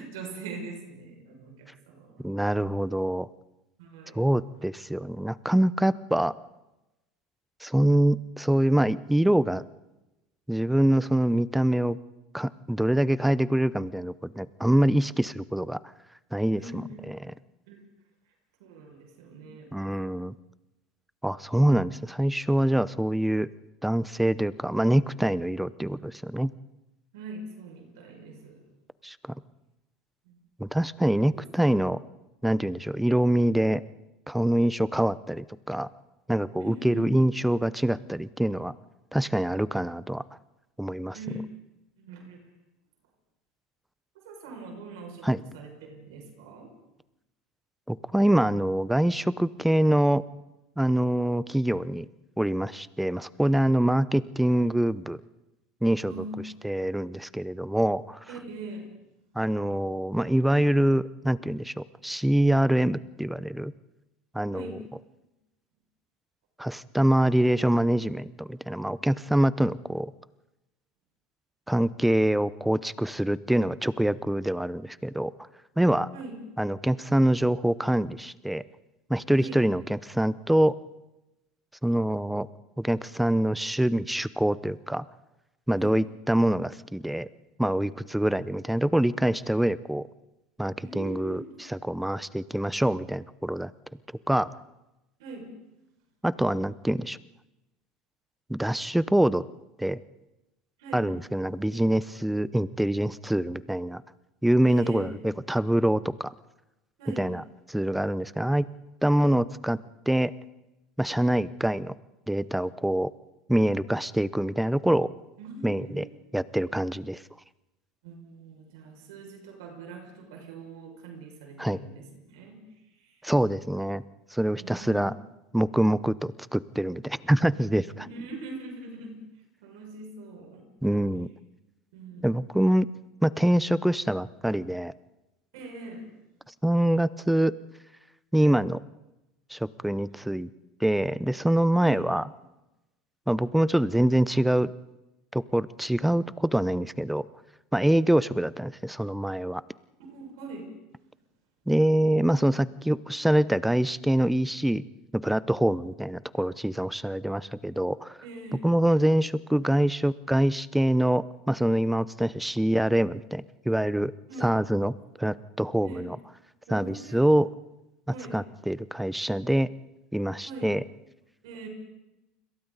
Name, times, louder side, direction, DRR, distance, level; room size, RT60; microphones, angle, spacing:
voice 1, 0.0-2.3 3.8-4.2 16.6-17.0 17.7-17.8 18.6-19.7 27.1-28.6 30.2-30.4 31.3-31.4 36.6-37.1 41.1-41.5 42.0-42.4 44.1-46.7 56.1-56.4 58.3-58.9 64.5-64.8 76.1-76.4 79.4-79.6 85.7-86.0 90.8-91.5 95.2-95.5 100.8-101.1 104.7-105.1 107.0-107.3 115.4-116.1 118.0-123.2 124.6-125.0 127.9-129.2 129.6-130.6 131.9-132.4 135.5-136.1 141.8-142.0 150.1-150.7 158.2-158.7 164.3-164.6 165.8-166.1 166.7-167.2 168.1-168.4 170.4-170.7 171.4-171.7, right 3 dB, 85° right, 2 dB, 6.1 m, -42 dB
voice 2, 2.2-3.3 4.1-6.3 7.6-9.6 10.5-12.0 12.3-15.8 16.3-16.8 19.7-20.3 21.2-23.5 23.8-26.5 29.0-29.2 30.6-32.0 32.4-33.8 34.3-35.9 36.3-38.7 39.1-40.2 40.8-41.1 45.2-45.4 47.9-50.2 50.8-52.1 52.4-55.2 55.8-56.1 56.6-58.2 59.4-63.7 64.3-64.7 66.6-70.1 71.7-75.3 75.8-76.1 76.6-78.6 79.1-80.7 81.8-82.5 82.8-85.0 85.7-87.3 87.6-90.1 90.6-91.4 91.7-93.7 94.3-94.5 96.2-97.2 98.5-99.4 99.8-100.0 100.9-104.0 104.4-106.3 107.2-107.4 107.7-108.7 109.0-109.8 110.1-110.3 111.0-111.9 112.3-113.1 113.5-115.1 115.6-116.0 116.3-117.2 121.6-121.8 123.2-124.0 124.3-125.1 125.5-127.9 130.8-131.3 132.2-132.9 133.2-134.9 136.6-137.5 138.3-138.8 139.5-140.5 140.8-142.2 143.3-144.7 145.3-147.2 147.7-149.6 151.7-154.8 155.1-158.2 158.6-164.1 164.4-164.9 165.2-166.2 166.7-167.5 168.3-169.7 170.1-170.8, right 1 dB, 5° right, 17 dB, 0.7 m, -25 dB
30.0 x 22.5 x 4.1 m, 0.96 s
supercardioid pair, 120°, 2 cm